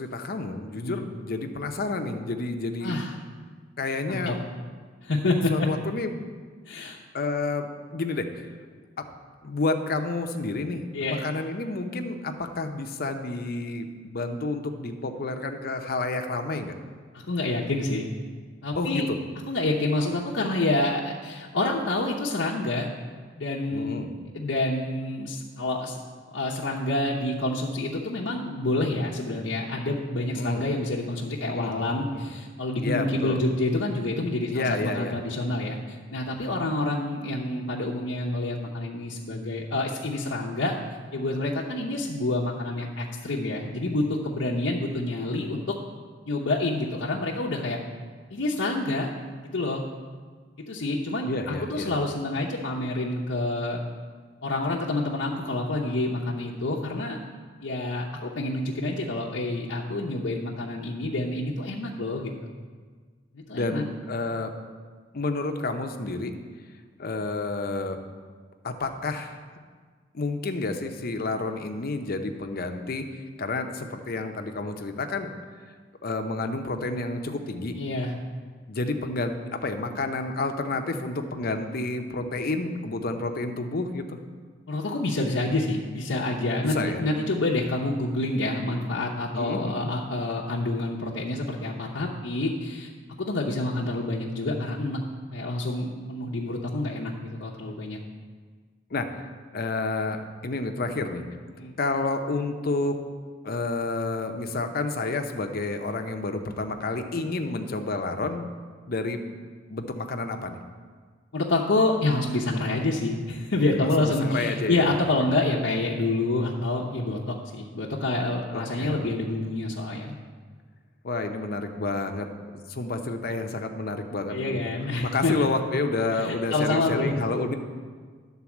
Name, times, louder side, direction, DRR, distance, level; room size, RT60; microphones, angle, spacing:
voice 1, 0.0-2.9 3.8-4.4 5.5-6.2 7.1-8.5 9.0-9.1 9.4-16.7 18.7-19.2 23.7-24.1 30.4-30.7 31.5-32.3 32.8-33.4 34.5-35.2 51.2-51.9 63.5-64.5 65.1-66.3 67.0-68.0 68.6-69.4 70.1-73.1 73.4-75.3 76.0-77.7 78.7-84.2 86.6-87.0 89.3-89.9 98.9-99.3 99.5-101.2 101.8-102.9 103.4-108.5 108.9-109.2 109.7-110.6 113.8-114.8 118.5-119.0 121.0-122.3 122.7-124.6 125.0-127.5, left 3 dB, 55° left, 6 dB, 0.7 m, -30 dB
voice 2, 2.8-3.2 4.1-4.4 5.0-5.5 6.7-7.0 10.9-11.2 17.1-18.1 18.6-19.1 19.5-22.9 23.4-24.0 24.3-26.0 26.3-35.8 36.1-40.7 41.1-45.6 46.3-47.8 48.3-49.1 49.5-49.8 50.7-53.8 54.4-57.2 57.6-62.3 63.3-63.8 77.8-78.1 84.7-92.9 93.2-95.0 95.3-98.0 101.5-101.7 111.3-120.2 124.3-125.3 126.2-127.2, left 2 dB, 90° left, -4 dB, 0.8 m, -27 dB
11.0 x 4.0 x 7.2 m, 1.6 s
head